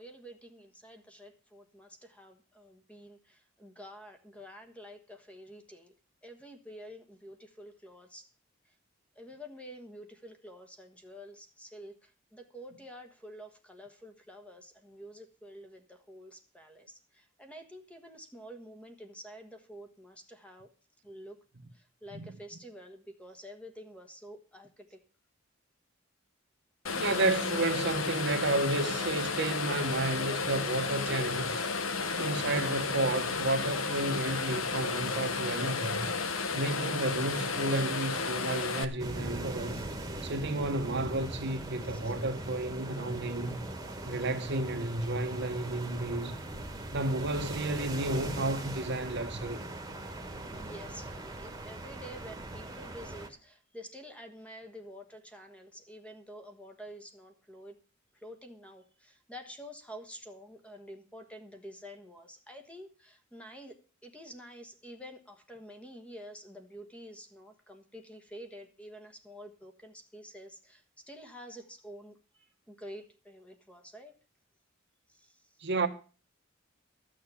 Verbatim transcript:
royal wedding inside the Red Fort must have uh, been gar- grand like a fairy tale. Every wearing beautiful clothes, everyone wearing beautiful clothes and jewels, silk, the courtyard full of colorful flowers, and music filled with the whole palace. And I think even a small movement inside the fort must have looked like a festival because everything was so architect. Yeah, that's true, and something that always stay in my mind is the water channels inside the fort, water flowing gently from one part to another, making the rooms cool and peaceful. I imagine the emperor sitting on a marble seat with the water flowing around him, relaxing and enjoying the evening breeze. The Mughals really knew how to design luxury. Yes, and if every day when people visit, they still admire the water channels, even though a water is not float, floating now. That shows how strong and important the design was. I think nice. It is nice even after many years. The beauty is not completely faded. Even a small broken species still has its own great. uh, It was right. Yeah,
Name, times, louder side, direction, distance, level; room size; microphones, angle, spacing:
voice 1, 0.0-5.9 6.2-8.3 8.6-8.7 9.1-20.7 21.0-21.4 21.7-25.0 37.7-37.8 39.7-39.9 41.8-42.1 50.6-57.8 58.1-63.8 64.0-74.1 75.1-75.5, equal, 5° left, 1.3 m, -49 dB
sound 1, 26.9-38.9, left 4 dB, 85° left, 1.2 m, -33 dB
voice 2, 26.9-31.6 32.0-36.1 36.5-39.8 40.2-43.7 44.1-46.3 46.9-49.6 75.6-75.9, right 2 dB, 60° right, 1.3 m, -32 dB
sound 2, 39.0-53.3, right 1 dB, 20° right, 1.6 m, -40 dB
13.5 x 6.6 x 7.0 m
head